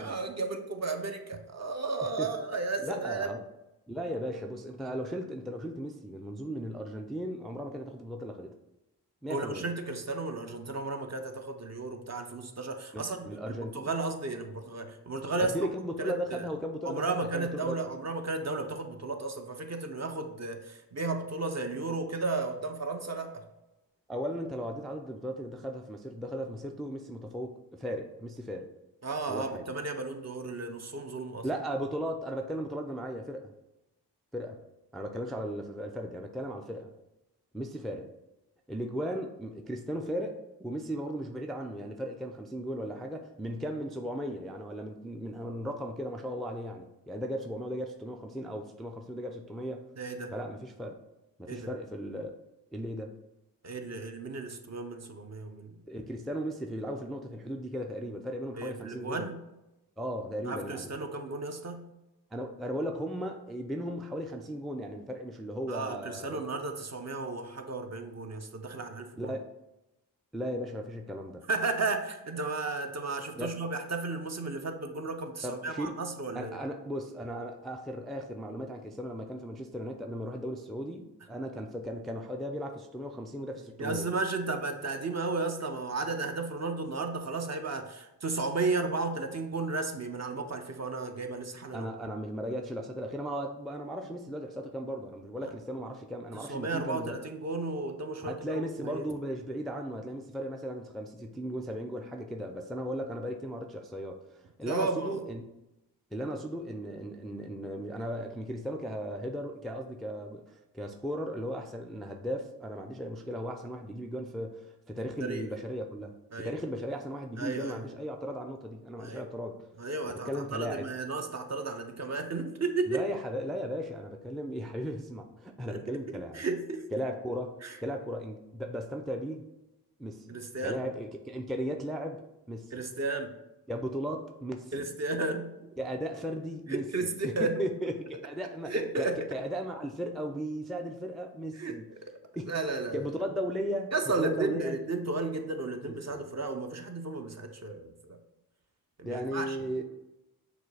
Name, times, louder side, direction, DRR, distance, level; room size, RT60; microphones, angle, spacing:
voice 1, 0.0-3.3 9.3-15.6 16.0-16.4 16.8-23.4 29.0-31.5 50.0-50.3 51.5-51.7 53.6-55.7 58.6-59.4 60.5-61.9 65.7-69.3 71.5-76.6 83.8-91.9 95.4-95.5 96.5-99.0 104.6-105.2 115.2-115.5 116.3-116.5 117.4-117.8 119.0-119.2 119.8-123.0 125.7-126.9 127.6-127.8 130.3-130.8 132.7-133.3 134.7-135.5 136.7-137.7 138.7-139.3 141.6-141.8 142.1-142.2 142.4-143.1 143.9-148.2 149.0-149.6, right 3 dB, 40° right, 5 dB, 0.6 m, -34 dB
voice 2, 2.8-3.4 3.9-8.5 9.2-9.7 12.9-14.0 15.4-17.8 24.1-28.7 29.3-29.7 31.4-33.5 34.3-34.6 34.9-36.9 37.5-38.1 38.7-49.8 50.3-51.0 51.4-52.4 52.7-53.2 55.9-59.3 60.0-61.0 62.3-66.4 69.2-69.5 70.3-71.5 73.4-73.6 75.4-75.9 76.3-84.1 91.7-97.2 98.2-105.5 106.1-119.6 120.1-120.9 122.9-126.4 126.9-129.4 130.0-130.3 130.6-132.7 133.7-134.9 135.8-141.8 142.4-142.5 142.9-144.8 145.8-146.2 149.0-149.8, equal, ahead, 3 dB, 0.4 m, -36 dB
6.0 x 2.3 x 3.3 m, 0.94 s
cardioid pair, 40°, 43 cm